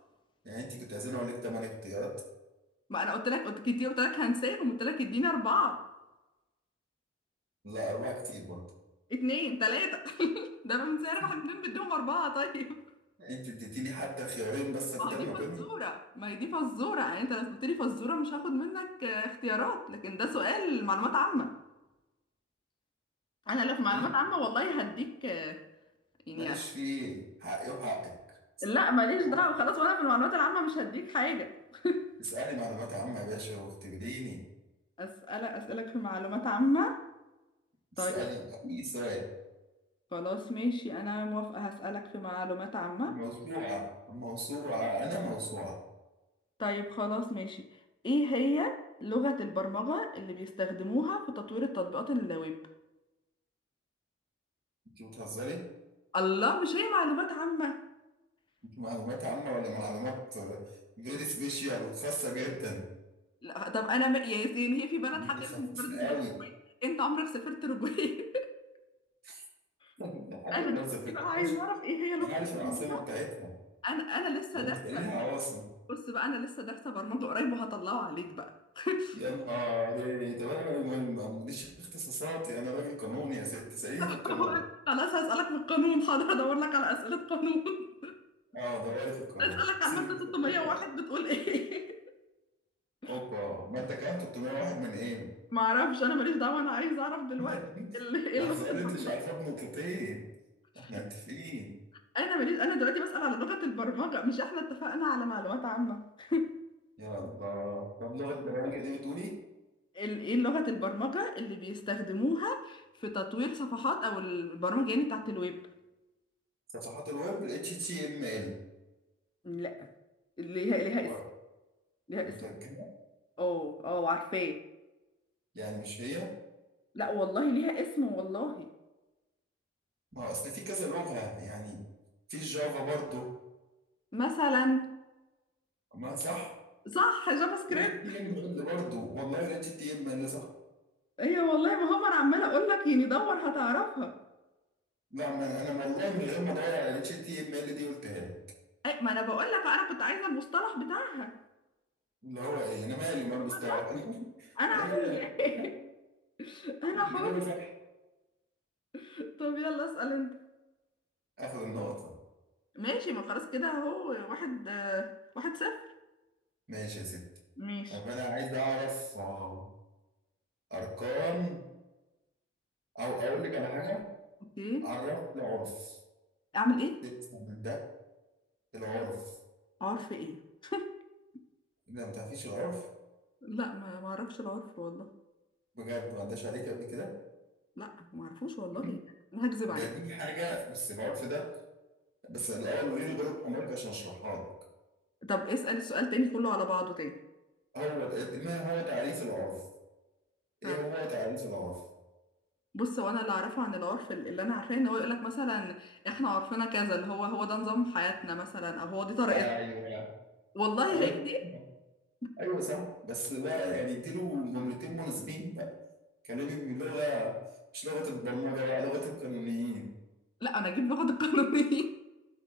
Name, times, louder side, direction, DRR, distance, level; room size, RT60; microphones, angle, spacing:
voice 1, 0.4-2.2 7.6-8.6 11.2-11.3 13.2-15.6 23.9-24.1 26.3-28.1 29.2-29.3 32.3-34.4 38.0-39.3 43.1-45.8 55.0-55.6 58.6-60.6 61.0-62.9 65.1-66.4 69.2-69.4 70.0-71.5 72.2-73.5 74.5-75.7 79.1-84.5 88.5-89.6 89.9-90.1 90.4-90.7 93.1-95.3 97.4-98.0 98.4-100.3 100.8-101.7 107.0-109.4 116.7-118.6 121.0-121.2 122.2-122.9 125.5-126.3 130.1-131.8 132.3-133.3 135.9-136.5 137.7-140.5 145.1-148.4 152.2-155.3 155.6-155.7 157.1-157.7 161.4-162.1 166.7-167.2 167.9-169.6 170.7-171.6 172.9-174.1 174.8-176.0 177.0-177.8 178.7-179.2 181.9-182.8 185.8-187.1 188.8-188.9 189.7-191.5 192.3-194.5 197.7-199.6 200.6-201.8 209.3-210.1 210.9-211.1 211.5-211.6 212.4-215.7 216.3-217.4 217.7-219.9, equal, 55° right, -1 dB, 2.1 m, -36 dB
voice 2, 2.9-5.8 9.1-12.8 15.0-21.5 23.5-25.6 26.3-26.6 28.6-31.5 31.8-32.1 35.0-37.0 38.0-38.2 40.1-43.2 46.6-47.7 48.0-52.6 56.1-57.8 63.4-66.5 66.8-68.5 70.5-70.8 71.1-73.0 73.8-75.0 75.9-79.2 84.0-88.1 89.4-92.0 93.0-93.2 95.5-97.6 97.9-98.9 100.8-101.0 102.1-106.5 109.9-115.6 119.4-119.9 120.4-121.1 122.1-122.4 123.4-124.6 126.9-128.7 134.1-134.9 136.8-138.1 141.2-144.1 148.8-151.3 153.4-154.0 154.6-155.6 156.4-157.3 158.9-160.3 162.8-165.8 167.6-168.0 174.4-174.8 176.5-177.0 179.8-180.9 183.4-185.1 187.8-189.0 189.3-189.9 195.2-197.2 200.6-200.8 202.7-209.4 210.5-211.4 212.2-212.3 220.4-221.9, left 2 dB, 25° left, 7 dB, 0.7 m, -32 dB
12.0 x 4.6 x 3.8 m, 1.0 s
head